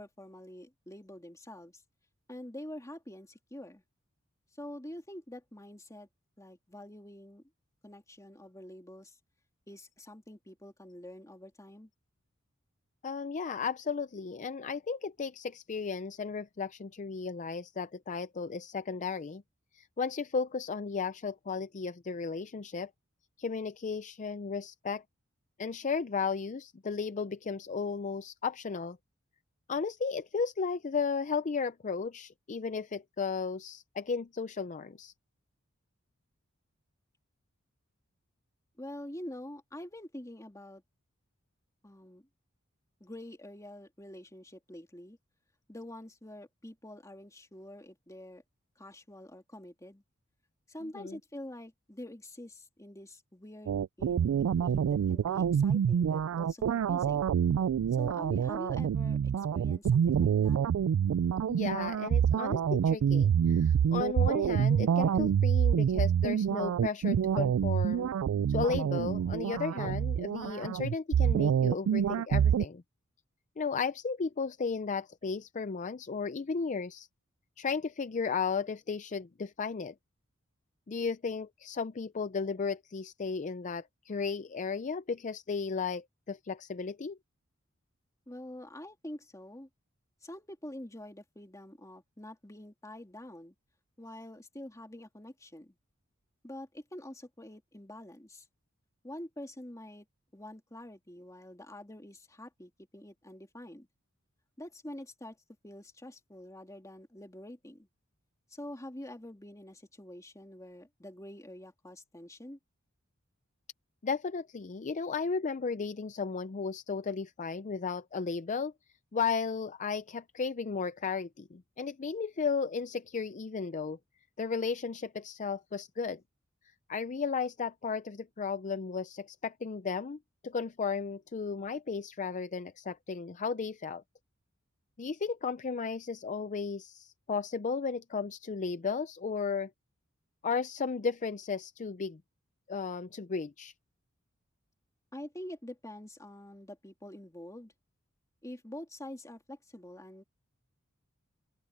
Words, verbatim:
formally label themselves, and they were happy and secure. So, do you think that mindset, like valuing connection over labels, is something people can learn over time? Um, yeah, absolutely. And I think it takes experience and reflection to realize that the title is secondary. Once you focus on the actual quality of the relationship, communication, respect, and shared values, the label becomes almost optional. Honestly, it feels like the healthier approach, even if it goes against social norms. Well, you know, I've been thinking about um, gray area relationship lately, the ones where people aren't sure if they're casual or committed. Sometimes it feels like there exists in this weird in between that can be exciting but also confusing. So have you have you ever experienced something like that? Yeah, and it's honestly tricky. On one hand, it can feel freeing because there's no pressure to conform to a label. On the other hand, the uncertainty can make you overthink everything. You know, I've seen people stay in that space for months or even years, trying to figure out if they should define it. Do you think some people deliberately stay in that gray area because they like the flexibility? Well, I think so. Some people enjoy the freedom of not being tied down while still having a connection, but it can also create imbalance. One person might want clarity while the other is happy keeping it undefined. That's when it starts to feel stressful rather than liberating. So, have you ever been in a situation where the gray area caused tension? Definitely. You know, I remember dating someone who was totally fine without a label, while I kept craving more clarity. And it made me feel insecure even though the relationship itself was good. I realized that part of the problem was expecting them to conform to my pace rather than accepting how they felt. Do you think compromise is always possible when it comes to labels, or are some differences too big um, to bridge? I think it depends on the people involved. If both sides are flexible and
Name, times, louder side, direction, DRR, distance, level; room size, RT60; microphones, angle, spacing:
voice 1, 0.0-1.8 2.3-3.8 4.6-6.1 6.4-7.4 7.8-9.2 9.7-11.9 38.8-40.8 41.8-42.3 43.0-45.2 45.7-48.4 48.8-50.0 50.7-57.3 57.9-60.6 88.3-89.7 90.2-93.5 94.0-95.7 96.4-98.4 99.0-100.0 100.3-103.9 104.6-105.4 105.6-107.9 108.5-112.6 145.1-147.7 148.4-150.2, left 1 dB, 15° left, 2.6 m, -46 dB
voice 2, 13.0-19.4 19.7-22.9 23.4-25.0 25.6-29.0 29.7-35.1 51.0-51.2 61.5-68.1 68.5-72.8 73.6-77.1 77.6-79.9 80.9-87.2 114.0-118.7 119.1-124.0 124.4-126.2 126.9-134.0 135.0-139.7 140.4-142.2 142.7-143.7, left 5 dB, 35° left, 0.5 m, -34 dB
sound 1, 53.7-72.7, right 8 dB, 85° right, 0.3 m, -27 dB
open air
head